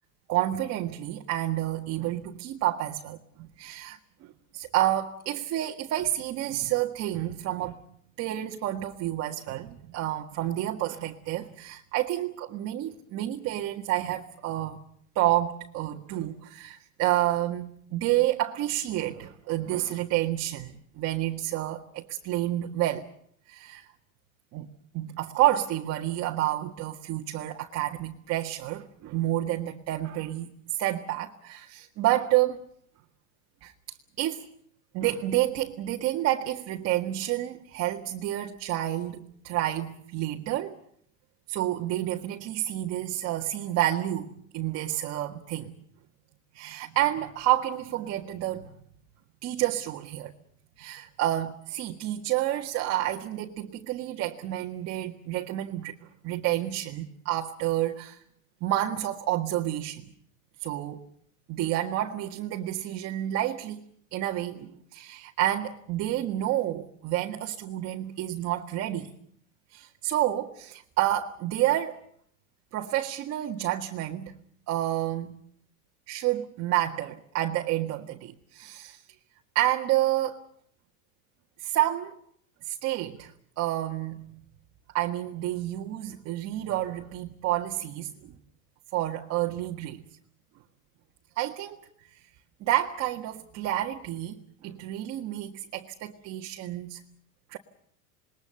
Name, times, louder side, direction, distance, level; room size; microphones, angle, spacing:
voice 1, 0.3-7.8 8.2-14.8 15.2-23.1 23.5-23.9 24.5-24.7 24.9-32.6 33.6-33.7 34.2-34.5 34.9-40.8 41.5-45.7 46.5-48.7 49.4-50.3 50.8-56.0 56.2-58.2 58.6-60.1 60.6-61.1 61.5-63.8 64.1-69.1 69.7-72.0 72.7-74.3 74.7-75.3 76.1-79.0 79.6-80.4 81.6-82.1 82.7-83.3 83.6-84.4 84.9-88.3 88.9-90.0 91.4-91.8 92.6-97.0 97.5-97.6, right 14 dB, 35° right, 1.8 m, -29 dB
27.0 x 21.0 x 7.0 m
supercardioid pair, 145°, 43 cm